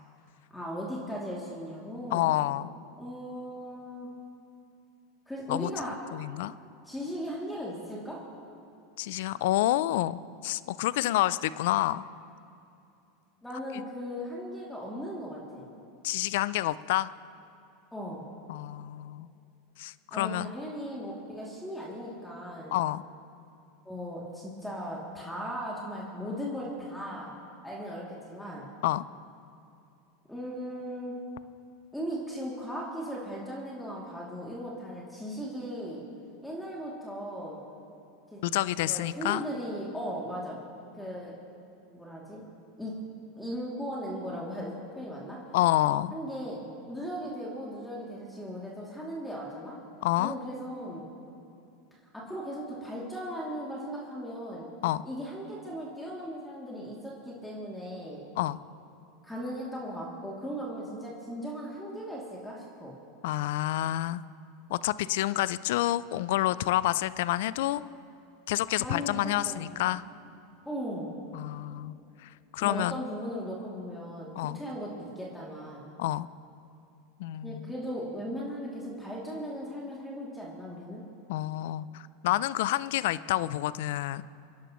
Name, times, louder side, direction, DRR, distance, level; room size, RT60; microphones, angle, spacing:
voice 1, 0.5-2.4 3.0-4.1 5.3-6.0 6.8-8.2 13.4-15.6 17.9-18.2 20.1-22.8 23.8-27.3 27.6-28.7 30.3-31.1 31.9-36.0 36.4-37.6 38.3-38.4 38.8-40.6 40.9-41.3 41.9-42.4 42.8-43.0 43.4-45.4 46.1-46.6 46.9-49.8 50.2-51.1 52.1-54.6 55.0-58.2 59.2-62.9 68.8-69.8 70.6-71.1 72.6-75.9 77.4-81.0, equal, 5° left, -5 dB, 2.7 m, -37 dB
voice 2, 2.1-2.7 5.5-5.7 6.1-6.5 9.0-12.1 16.0-17.1 18.5-19.3 19.8-20.5 22.7-23.0 28.8-29.0 38.4-39.4 45.5-46.1 50.0-50.3 54.8-55.0 58.4-58.6 63.2-64.2 64.7-67.8 68.5-70.0 71.3-72.0 72.2-73.0 74.4-74.6 76.0-76.3 77.2-77.7 81.3-84.2, left 15 dB, 70° left, 17 dB, 0.4 m, -28 dB
27.0 x 11.0 x 3.1 m, 2.7 s
hypercardioid pair, 105°, 0 cm